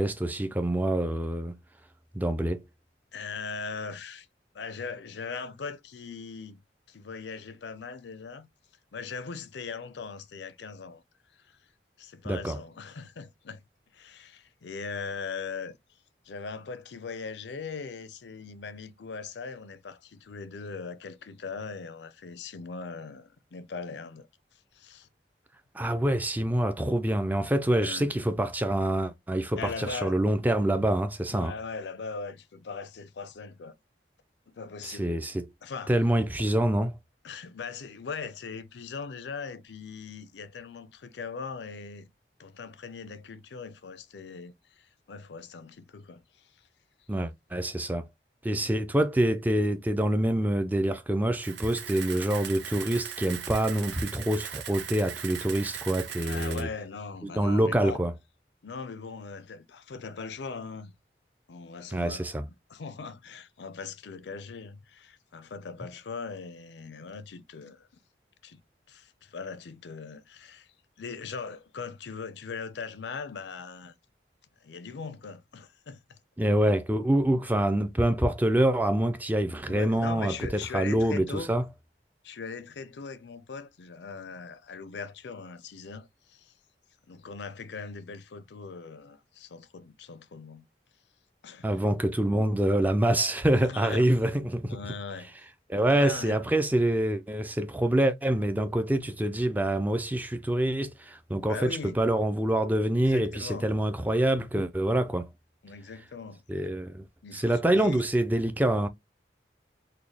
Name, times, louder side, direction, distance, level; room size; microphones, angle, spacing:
voice 1, 0.0-1.6 2.1-2.6 12.3-12.6 25.7-31.5 34.8-35.5 35.9-36.9 47.1-48.1 48.4-56.7 57.2-58.1 61.9-62.4 76.4-80.4 80.7-81.6 91.6-94.8 95.7-105.3 106.5-107.0 107.3-108.9, right 1 dB, 10° right, 0.3 m, -26 dB
voice 2, 3.1-4.3 4.5-6.6 6.9-8.5 8.9-11.0 11.5-11.6 12.0-13.6 13.9-15.8 16.2-24.3 24.7-25.1 27.8-28.1 29.6-30.2 31.3-33.7 34.5-35.1 35.6-36.0 37.2-42.1 42.4-46.5 48.5-48.7 56.2-58.0 58.6-60.9 61.5-62.3 62.7-67.9 68.4-68.6 68.9-70.7 71.0-73.9 74.6-76.2 79.7-81.5 82.2-86.5 87.1-90.6 91.4-91.7 93.6-94.1 94.7-95.3 95.9-96.5 101.4-102.0 103.0-103.7 105.6-106.4 107.2-108.0, left 5 dB, 80° left, 0.5 m, -40 dB
Camera, 51.4-56.6, right 9 dB, 80° right, 0.6 m, -39 dB
4.0 x 2.2 x 3.2 m
head